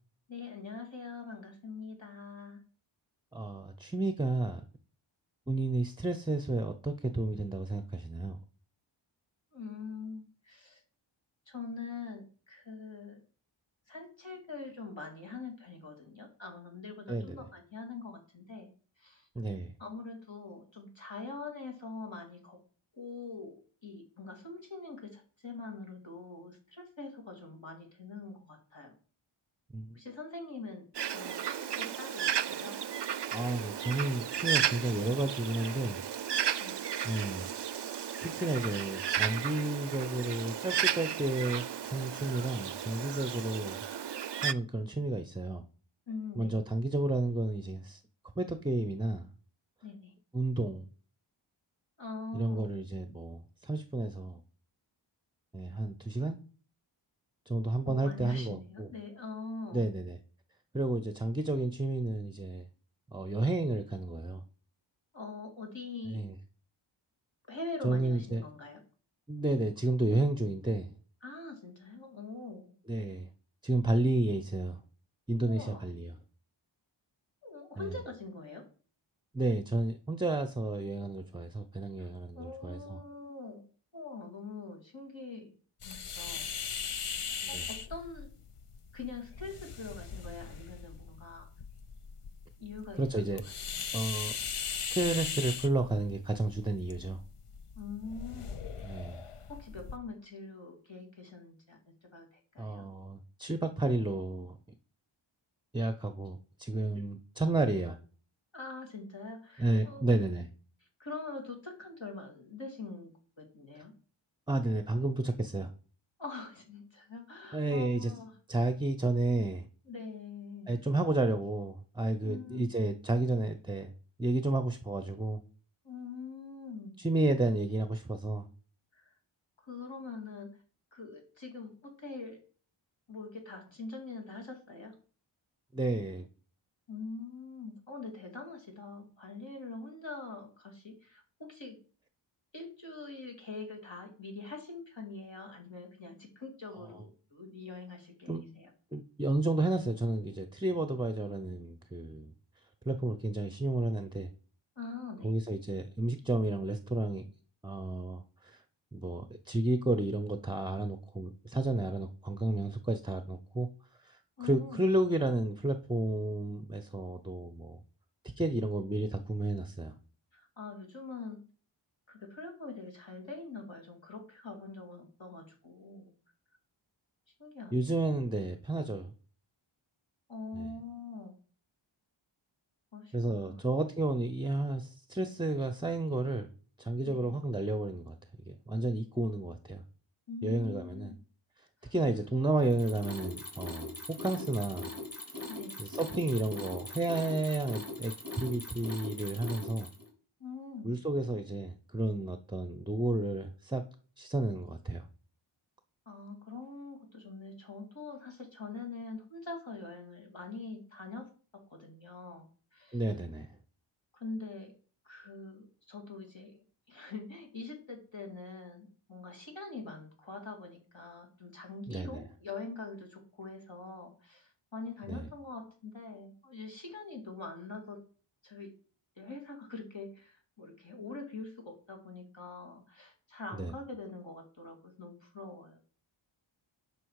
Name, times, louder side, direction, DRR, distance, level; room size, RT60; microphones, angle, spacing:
voice 1, 0.3-2.6 9.5-10.8 11.5-13.2 13.9-18.7 19.0-19.3 19.8-22.6 22.9-28.9 29.9-30.9 31.1-32.8 36.6-36.8 46.1-46.6 49.8-50.1 52.0-52.7 57.8-59.9 65.1-66.3 67.5-68.8 71.2-72.7 75.5-75.9 77.4-78.7 82.0-82.1 82.3-83.6 83.9-85.5 85.8-86.5 87.5-88.3 88.9-91.5 92.6-93.2 93.8-94.1 97.8-98.5 98.8-98.9 99.5-101.8 102.1-102.8 108.5-110.0 111.0-113.9 116.2-118.4 119.8-120.8 122.2-122.7 125.8-126.9 128.9-129.1 129.6-130.6 130.9-132.4 133.1-135.0 136.9-141.8 142.5-148.7 154.8-155.3 164.4-164.9 170.3-171.4 172.1-176.1 177.4-178.0 180.3-181.3 182.9-183.7 187.0-187.3 190.3-191.2 191.8-191.9 195.5-195.8 200.4-201.0 206.1-212.5 212.7-213.0 214.1-214.7 215.0-228.0 228.4-228.7 229.2-235.8, left 4 dB, 60° left, 1 dB, 2.5 m, -44 dB
voice 2, 3.3-4.6 5.5-8.4 17.1-17.4 19.4-19.7 29.7-29.9 33.3-36.0 37.0-37.5 38.2-43.8 44.4-45.6 46.4-48.0 48.4-49.3 50.3-50.9 52.3-54.4 55.5-56.4 57.5-58.9 59.7-60.2 60.7-62.6 63.1-64.4 66.1-66.3 67.8-68.4 69.3-70.9 72.9-73.3 73.6-74.8 75.3-76.2 77.8-77.9 79.3-83.0 87.5-87.7 93.0-93.4 93.9-94.4 94.7-97.2 98.8-99.2 102.6-104.6 105.7-108.0 109.6-110.5 114.5-115.7 117.5-118.1 118.5-119.7 120.7-123.9 124.2-125.4 127.0-128.4 135.7-136.3 148.3-148.4 148.9-152.3 152.9-154.3 155.2-157.2 157.6-158.6 158.9-163.7 164.0-167.8 168.4-169.9 177.7-179.1 180.6-180.7 183.1-186.5 186.8-188.2 188.5-189.8 190.4-191.1 191.9-193.9 194.2-194.9 195.8-199.9 200.8-203.8 204.2-205.0 212.9-213.5 221.9-222.2 225.1-225.3 233.5-233.7, right 2 dB, 10° right, 10 dB, 0.6 m, -32 dB
Bird, 30.9-44.5, right 9 dB, 60° right, 0.5 m, -34 dB
sound 1, 85.8-100.0, left 7 dB, 90° left, 0.7 m, -40 dB
Mechanisms, 192.6-200.1, left 2 dB, 30° left, 3.9 m, -41 dB
10.0 x 5.7 x 4.7 m, 0.40 s
wide cardioid pair, 55°, 50 cm